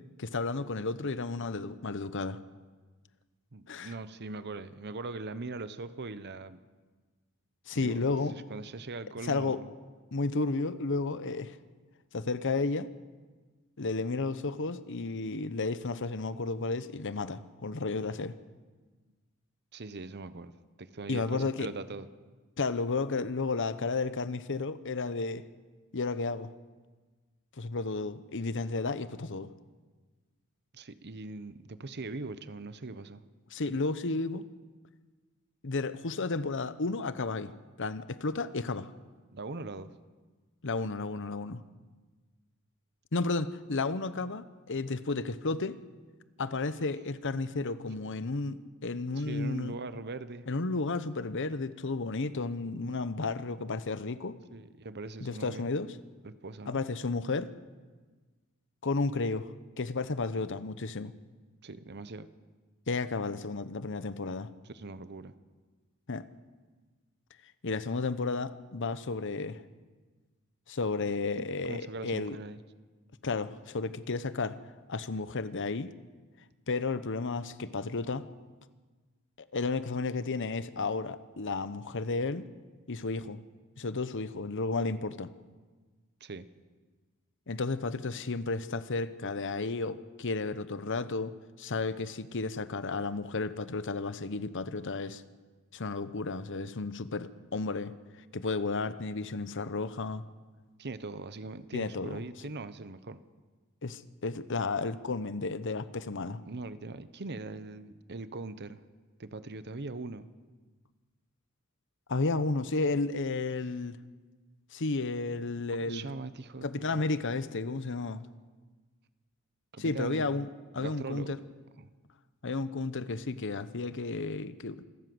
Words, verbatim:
que está hablando con el otro y era una maledu- maleducada. No, sí, me acuerdo. Me acuerdo que la mira a los ojos y la... Sí, Tipo, luego cuando ya llega al es colmo... algo muy turbio. Luego eh, se acerca a ella, le, le mira a los ojos y le dice una frase, no me acuerdo cuál es, y le mata con el rayo láser. Sí, sí, eso me acuerdo. Textual, Y y me después acuerdo explota que, todo. claro, luego, que- luego la cara del carnicero era de, ¿y ahora qué hago? Pues explotó todo. Y Vicente le da y explotó todo. Sí, y después sigue vivo el chavo, no sé qué pasó. Sí, luego sigue vivo. De re- justo la temporada uno acaba ahí. En plan, explota y acaba. ¿La uno o la dos? La uno, la uno, la uno. No, perdón, la uno acaba eh, después de que explote. Aparece el carnicero como en un, en Sí, en un lugar un, en un verde. lugar súper verde, todo bonito, en un barrio que parece rico Sí, y aparece de su Estados novia, Unidos. su esposa, ¿no? Aparece su mujer con un creo que se parece a Patriota muchísimo. Sí, demasiado. Y ahí acaba la segunda, la primera temporada. Eso es una locura. Eh. Y la segunda temporada va sobre, ¿Cómo sacar a sobre su mujer ahí? el, claro, sobre que quiere sacar a su mujer de ahí, pero el problema es que Patriota, la única familia que tiene es ahora la mujer de él y su hijo, y sobre todo su hijo, es lo que más le importa. Sí. Entonces Patriota siempre está cerca de ahí o quiere ver otro rato, sabe que si quiere sacar a la mujer el Patriota le va a seguir y Patriota es, es una locura, o sea, es un super hombre que puede volar, tiene visión infrarroja, Tiene todo, básicamente. Tiene tiene todo. superviviente. No, es el mejor. Es, es la- el culmen de, de la especie humana. No, literal. ¿Quién era el, el counter de Patriota? Había uno. Había uno, sí, el, el, sí, el, ¿Cómo se llama este el hijo de Capitán puta? América este, ¿cómo se llama? Sí, pero Capitán había un, había un Gastrólogo. counter, había un counter que sí, que hacía que, que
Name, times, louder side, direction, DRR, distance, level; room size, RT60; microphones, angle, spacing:
voice 1, 0.2-2.4 3.7-3.9 7.7-8.3 9.2-9.6 10.1-11.6 12.1-12.9 13.8-18.3 21.1-21.7 22.6-25.4 25.9-26.5 27.6-29.5 33.5-34.5 35.6-37.5 37.8-38.9 40.6-41.6 43.1-45.8 46.4-49.7 50.5-54.4 55.2-56.0 56.7-57.5 58.8-59.5 59.8-61.1 62.9-64.5 66.1-66.2 67.6-69.6 70.7-72.4 73.2-74.6 74.9-75.9 76.7-78.2 79.5-82.5 82.9-83.4 83.8-85.3 87.5-91.3 91.6-95.2 95.7-97.9 98.3-100.2 101.7-102.2 103.8-106.4 112.1-114.0 114.7-116.1 116.6-118.2 119.8-120.5 120.7-121.4 122.4-124.8, left 3 dB, 60° left, 13 dB, 0.9 m, -32 dB
voice 2, 3.5-6.6 7.7-9.7 19.7-20.5 20.8-22.1 30.7-33.2 39.3-39.9 49.1-50.5 54.5-55.7 56.2-56.8 61.6-62.3 64.6-65.3 71.4-72.6 86.2-86.5 98.3-98.4 100.8-103.2 106.4-108.8 109.2-110.3 115.8-117.0 119.7-120.5 120.8-121.3 121.8-121.9, right 3 dB, 50° right, 13 dB, 0.9 m, -41 dB
26.5 x 13.0 x 7.8 m, 1.3 s
head